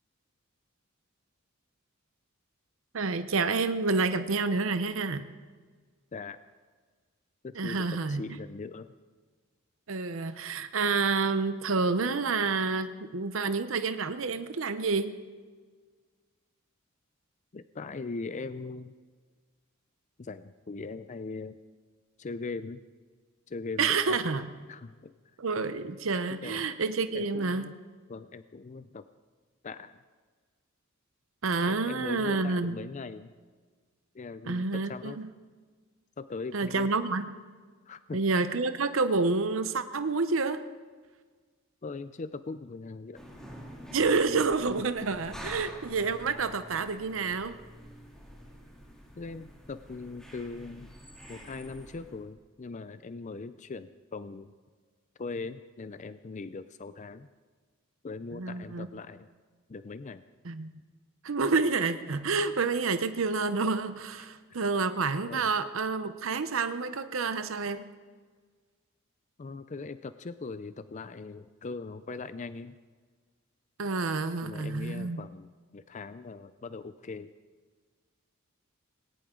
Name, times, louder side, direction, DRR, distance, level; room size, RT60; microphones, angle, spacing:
voice 1, 2.9-5.3 7.5-8.2 9.9-15.1 23.8-24.5 25.4-27.7 31.4-32.8 34.5-35.3 36.5-37.3 38.1-40.6 43.9-47.6 58.3-58.9 60.4-60.7 61.2-67.9 73.8-75.2, right 4 dB, 70° right, 10 dB, 0.8 m, -29 dB
voice 2, 7.4-8.9 17.5-18.9 20.2-21.6 22.2-22.8 23.5-24.2 24.7-25.1 26.4-26.6 27.1-27.7 28.1-29.1 29.6-30.0 31.7-33.3 34.1-35.2 36.2-36.9 37.9-38.2 41.8-43.2 49.2-50.9 51.3-54.5 55.2-57.3 58.0-59.3 59.7-60.2 64.5-64.6 65.3-65.5 69.4-72.8 74.4-75.5 75.7-77.3, left 4 dB, 35° left, 12 dB, 0.5 m, -40 dB
sound 1, 43.1-52.3, equal, 5° left, 2.4 m, -47 dB
19.5 x 18.0 x 3.8 m, 1.5 s
head